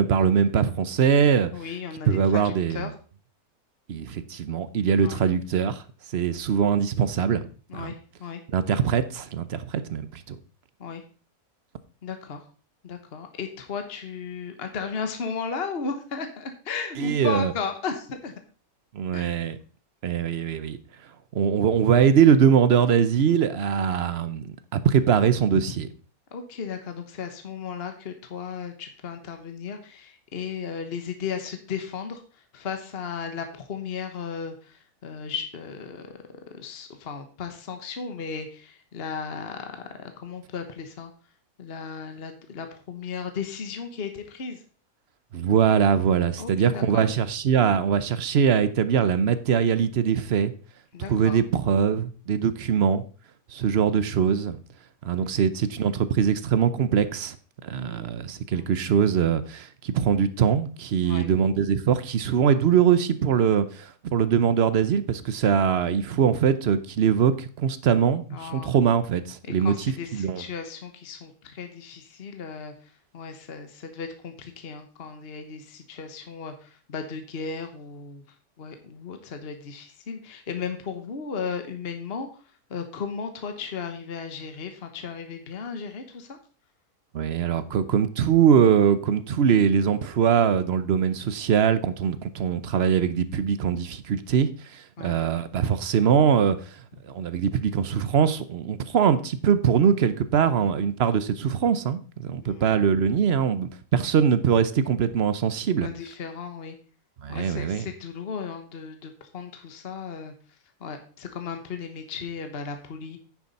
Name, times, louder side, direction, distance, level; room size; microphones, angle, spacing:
voice 1, 0.0-1.5 2.1-2.9 3.9-5.8 6.1-7.4 7.7-7.9 8.5-10.4 17.0-17.5 18.9-19.6 20.0-20.8 21.3-24.4 24.7-25.9 45.3-50.5 51.1-53.0 53.5-54.6 55.0-57.4 57.6-69.7 70.1-70.4 87.1-96.6 97.1-105.9 107.2-107.8, right 7 dB, 50° right, 0.9 m, -22 dB
voice 2, 1.5-2.9 5.0-5.2 7.7-8.4 10.8-11.0 12.0-12.4 12.8-18.3 19.1-19.4 26.3-36.2 36.5-41.1 41.6-44.6 46.4-47.1 50.9-51.4 57.9-58.2 58.5-58.7 61.0-61.3 68.3-68.7 69.4-78.2 78.6-82.4 82.7-86.4 95.0-95.2 102.4-102.7 105.8-106.8 107.3-110.3 110.8-113.2, left 6 dB, 45° left, 1.3 m, -35 dB
9.5 x 7.2 x 4.2 m
omnidirectional pair, 1.6 m